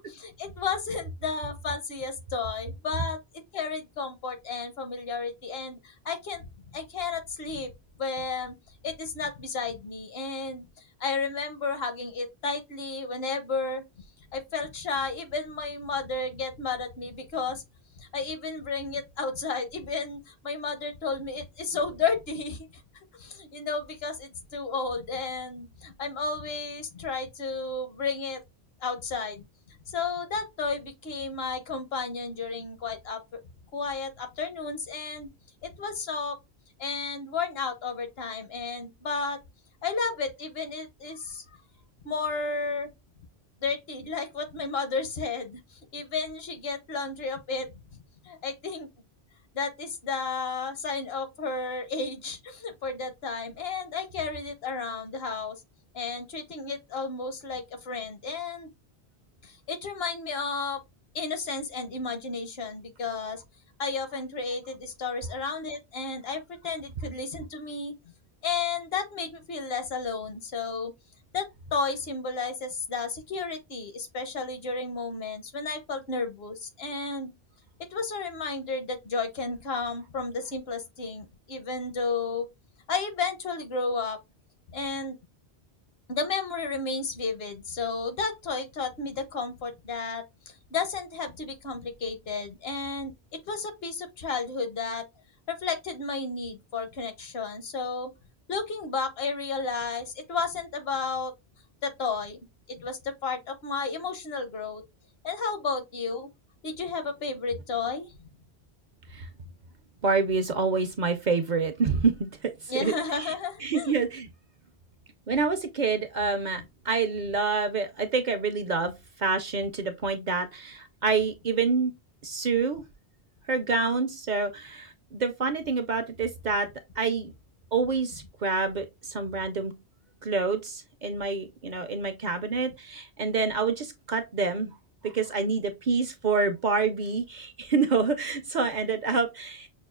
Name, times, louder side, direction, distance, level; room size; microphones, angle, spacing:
voice 1, 0.0-3.2 3.5-6.5 6.7-7.7 8.0-8.5 8.8-10.7 11.0-13.8 14.3-17.6 18.0-22.8 23.1-28.4 28.8-33.4 33.7-35.3 35.6-36.4 36.8-39.4 39.8-41.4 42.0-42.9 43.6-48.9 49.5-55.6 55.9-58.7 59.4-60.8 61.1-63.4 63.8-67.9 68.4-70.9 71.3-77.3 77.9-82.5 82.9-84.2 84.7-85.2 86.1-95.1 95.5-98.1 98.5-101.3 101.8-102.4 102.7-104.8 105.2-106.3 106.6-108.1 112.7-114.0, left 4 dB, 70° left, 1.0 m, -32 dB
voice 2, 110.0-113.3 113.6-114.3 115.3-118.9 119.2-121.9 122.2-122.8 123.5-126.7 127.0-127.3 127.7-129.7 130.2-134.7 135.0-139.7, right 4 dB, 55° right, 0.6 m, -27 dB
6.1 x 2.3 x 2.3 m
omnidirectional pair, 1.1 m